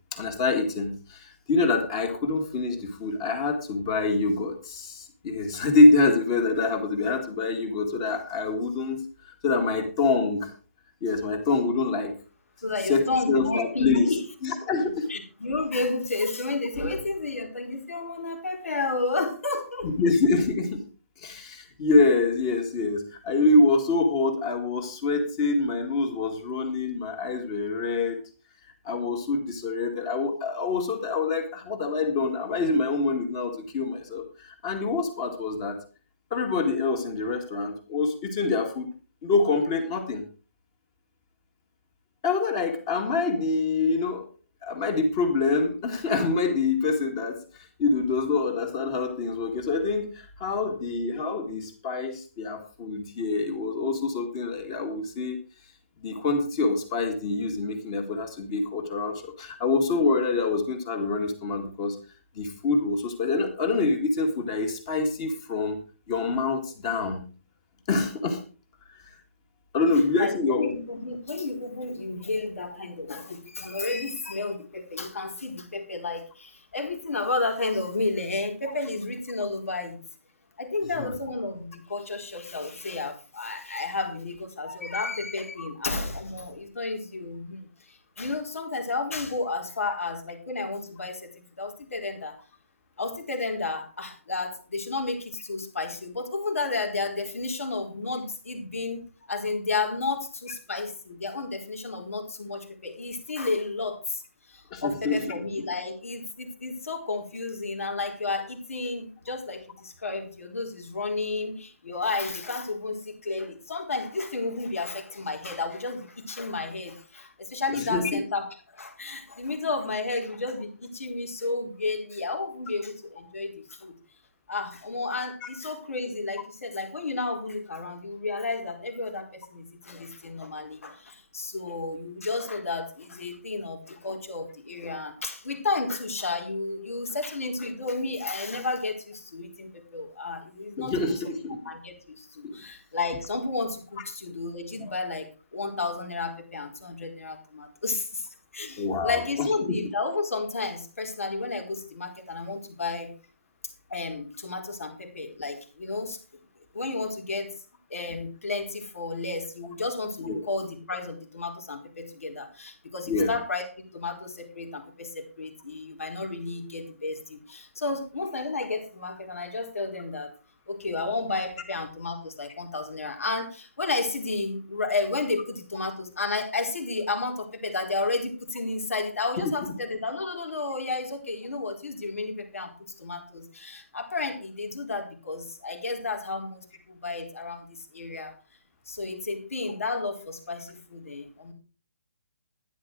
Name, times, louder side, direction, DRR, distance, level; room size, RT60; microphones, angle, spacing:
voice 1, 0.1-10.5 11.0-12.1 12.9-14.1 14.4-15.1 16.8-16.9 19.8-20.8 21.2-28.2 28.8-35.8 36.3-38.9 39.2-40.2 42.2-44.3 44.6-47.4 47.8-55.4 56.0-62.0 62.4-65.8 66.1-67.2 67.9-68.4 69.7-70.7 81.0-81.1 104.7-105.2 117.7-118.2 125.4-125.5 140.8-141.6 142.4-142.6 148.8-149.8 160.2-160.4 163.1-163.3, left 3 dB, 20° left, 7 dB, 2.0 m, -25 dB
voice 2, 12.6-14.3 14.8-14.9 15.1-19.9 70.1-80.0 80.6-92.4 93.0-104.2 104.5-124.0 124.5-141.3 141.6-148.3 148.5-153.1 153.9-156.2 156.7-157.5 157.9-170.3 170.7-188.3 188.9-191.5, left 3 dB, 75° left, 4 dB, 4.5 m, -32 dB
12.5 x 10.5 x 4.8 m, 0.34 s
hypercardioid pair, 170°, 8 cm